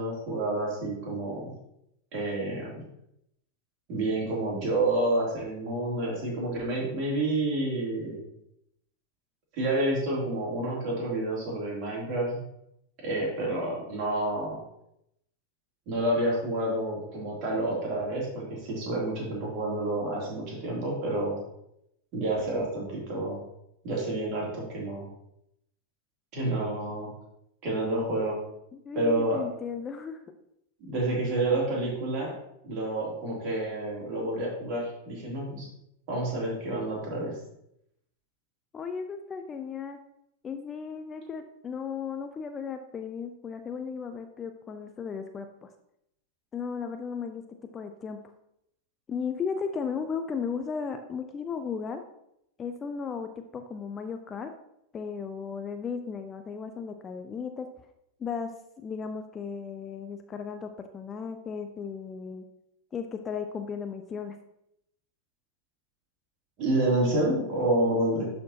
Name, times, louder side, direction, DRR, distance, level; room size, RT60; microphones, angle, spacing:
voice 1, 0.0-1.5 2.1-2.9 3.9-8.2 9.5-12.4 13.0-14.6 15.9-21.4 22.1-23.4 23.8-25.1 26.3-27.1 27.6-28.4 28.9-29.5 30.9-32.3 32.6-35.7 36.1-37.4 66.6-68.3, right 1 dB, 40° right, -3 dB, 2.8 m, -29 dB
voice 2, 28.7-30.2 38.7-40.0 40.4-45.7 46.5-47.4 47.7-48.2 49.1-52.0 52.6-54.5 54.9-57.7 58.2-58.5 58.8-62.4 62.9-64.4, left 6 dB, 20° left, 7 dB, 0.5 m, -35 dB
12.0 x 4.3 x 2.8 m, 0.79 s
figure-of-eight pair, 90°, 0 cm